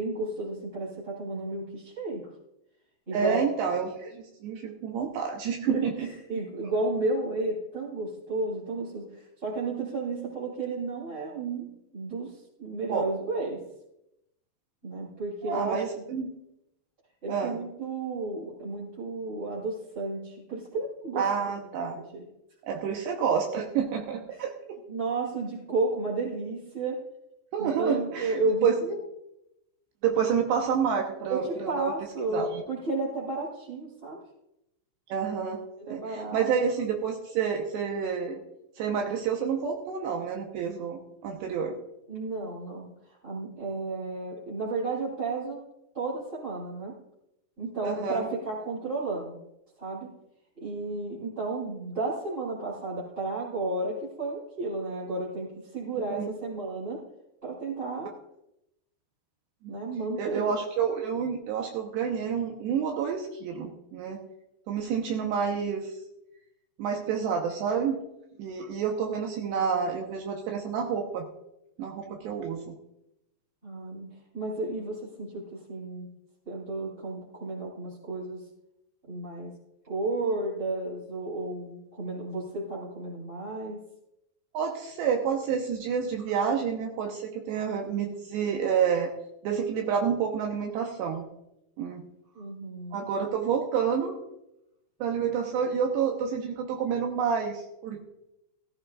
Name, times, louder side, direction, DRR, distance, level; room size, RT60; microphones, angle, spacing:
voice 1, 0.0-2.3 3.1-3.5 5.6-13.6 14.8-16.0 17.2-21.6 21.9-22.2 24.3-24.4 24.9-27.1 27.6-29.0 31.3-34.2 35.8-36.5 42.1-45.6 45.9-47.0 47.6-49.4 49.8-50.2 50.6-57.0 57.4-58.2 59.7-60.5 73.6-74.1 74.3-76.1 76.4-78.5 79.1-79.5 79.8-83.8 92.3-93.1, right 3 dB, 15° right, -9 dB, 3.3 m, -33 dB
voice 2, 3.1-6.1 12.9-13.1 15.5-16.3 17.3-17.6 21.2-22.0 22.7-24.8 27.5-28.7 30.0-31.9 32.3-32.6 35.1-35.6 35.9-38.4 38.8-41.8 47.8-48.3 56.2-56.3 59.6-59.8 60.2-64.2 64.7-66.0 66.8-68.0 68.4-71.3 71.8-72.7 84.5-89.1 89.4-91.3 91.8-92.0 92.9-94.2 95.0-98.0, right 7 dB, 75° right, 2 dB, 2.8 m, -29 dB
15.5 x 15.0 x 2.5 m, 0.85 s
omnidirectional pair, 5.8 m